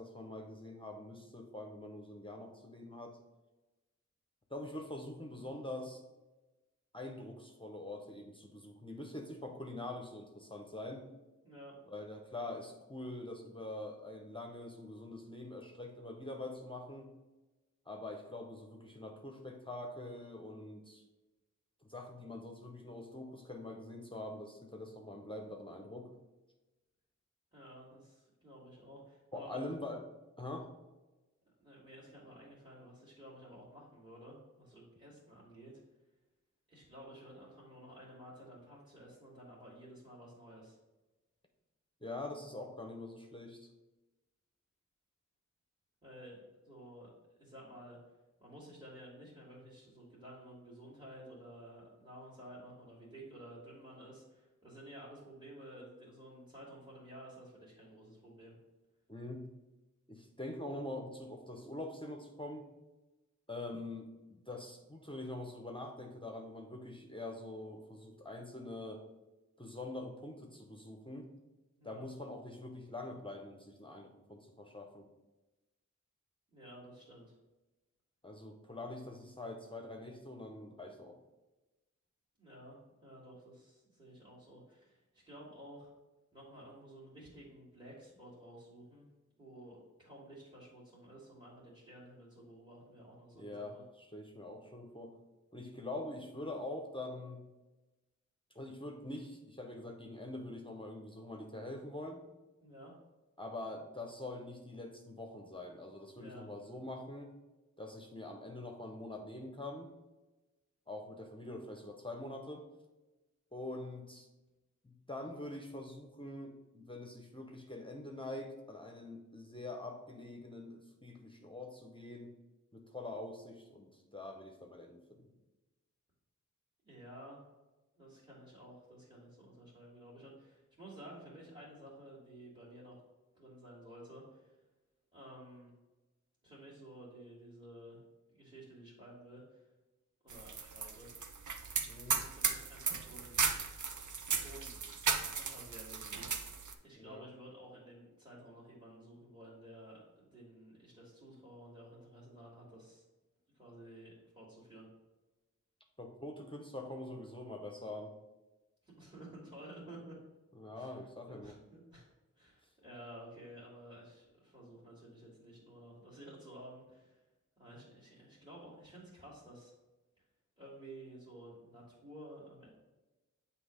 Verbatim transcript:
was man mal gesehen haben müsste, vor allem wenn man nur so ein Jahr noch zu leben hat. Ich glaube, ich würde versuchen, besonders eindrucksvolle Orte eben zu besuchen. Die müssen jetzt nicht mal kulinarisch so interessant sein, Ja. weil da klar ist cool, das über ein langes und gesundes Leben erstreckt immer wieder mal zu machen. Aber ich glaube, so wirkliche Naturspektakel und Sachen, die man sonst wirklich nur aus Dokus kennt, mal gesehen zu haben, das hinterlässt nochmal einen bleibenderen Eindruck. Ja, das glaube ich auch. Vor Aber allem, weil. Aha. äh, mir ist gerade noch eingefallen, was ich glaube ich aber auch machen würde, was so Essen angeht. Ich glaube, ich würde anfangen, nur noch eine Mahlzeit am Tag zu essen und dann aber jedes Mal was Neues. Ja, das ist auch gar nicht mehr so schlecht. Weil so, ich sag mal, man muss sich dann ja nicht mehr wirklich so Gedanken um Gesundheit oder Nahrungserhalt machen oder wie dick oder dünn man ist. Das sind ja alles Probleme. So ein Zeitraum von einem Jahr ist das für dich kein großes Problem. Mhm. Ich denke auch nochmal, um zurück auf das Urlaubsthema zu kommen. Ähm, das Gute, wenn ich nochmal so drüber nachdenke, daran, wenn man wirklich eher so versucht, einzelne besondere Punkte zu besuchen, da muss man auch nicht wirklich lange bleiben, um sich einen Eindruck von zu verschaffen. Ja, das stimmt. Also Polarlicht, das ist halt zwei, drei Nächte und dann reicht auch. Ja, ja, doch, das sehe ich auch so. Ich glaube auch, nochmal irgendwo so einen richtigen Black Spot raussuchen, wo kaum Lichtverschmutzung ist, um einfach den Sternenhimmel zu beobachten, wäre auch noch so eine Ja, Sache. das stelle ich mir auch schon vor. Und ich glaube, ich würde auch dann, also ich würde nicht, ich habe ja gesagt, gegen Ende würde ich nochmal irgendwie so humanitär helfen wollen. Ja, Aber das sollen nicht die letzten Wochen sein. Also das würde ich ja, nochmal so machen, dass ich mir am Ende nochmal einen Monat nehmen kann, auch mit der Familie oder vielleicht sogar zwei Monate. Und dann würde ich versuchen, wenn es sich wirklich gen Ende neigt, an einen sehr abgelegenen, friedlichen Ort zu gehen, mit toller Aussicht und da will ich dann mein Ende finden. ja, das kann ich auch, das kann ich so unterschreiben, glaube ich. Und ich muss sagen, für mich eine Sache, die bei mir noch drin sein sollte, ähm, für mich so die, diese Geschichte, die ich schreiben will, oder schreibe, Mhm. ist für mich einfach so ein Ton einfach sehr wichtig. Ich glaube, ich Ja. würde auch in dem Zeitraum noch jemanden suchen wollen, der, den ich das zutraue und der auch Interesse daran hat, das quasi fortzuführen. Ich glaube, tote Künstler kommen sowieso immer besser an. Toll. Ja, ich sag ja nur. Ja, okay, aber ich versuche natürlich jetzt nicht nur noch das hier zu haben. Aber ich, ich, ich glaube auch, ich finde es krass, dass irgendwie so Natur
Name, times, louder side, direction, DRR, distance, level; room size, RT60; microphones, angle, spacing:
voice 1, 0.0-3.2 4.5-6.0 6.9-11.0 11.9-17.1 17.9-21.0 21.8-26.1 29.3-30.0 30.4-30.7 42.0-43.7 59.1-59.4 60.1-62.7 63.5-69.0 69.6-71.3 71.8-75.1 78.2-81.2 93.3-95.2 95.5-97.4 98.5-102.2 103.4-107.3 107.8-109.9 110.9-112.7 113.5-114.3 114.8-122.3 122.7-125.3 141.8-142.2 147.0-147.3 156.0-158.1 160.5-161.5, left 2 dB, 15° left, 3 dB, 0.7 m, -45 dB
voice 2, 11.4-11.8 27.5-29.6 31.6-35.8 36.7-40.8 46.0-47.1 47.4-48.0 48.4-58.5 71.8-72.0 76.5-77.4 82.4-85.9 86.3-89.1 89.4-93.8 102.6-102.9 106.1-106.5 126.8-127.4 128.0-133.0 133.3-134.6 135.1-135.7 136.4-138.0 138.3-139.7 140.2-141.1 142.2-143.5 144.3-153.0 153.5-154.9 158.8-160.2 160.7-161.0 161.3-162.1 162.3-167.2 167.6-169.7 170.6-172.7, right 1 dB, 15° right, -7 dB, 1.8 m, -53 dB
sound 1, 140.3-146.7, right 5 dB, 80° right, 0.6 m, -36 dB
7.7 x 2.9 x 4.9 m, 1.1 s
wide cardioid pair, 65°, 30 cm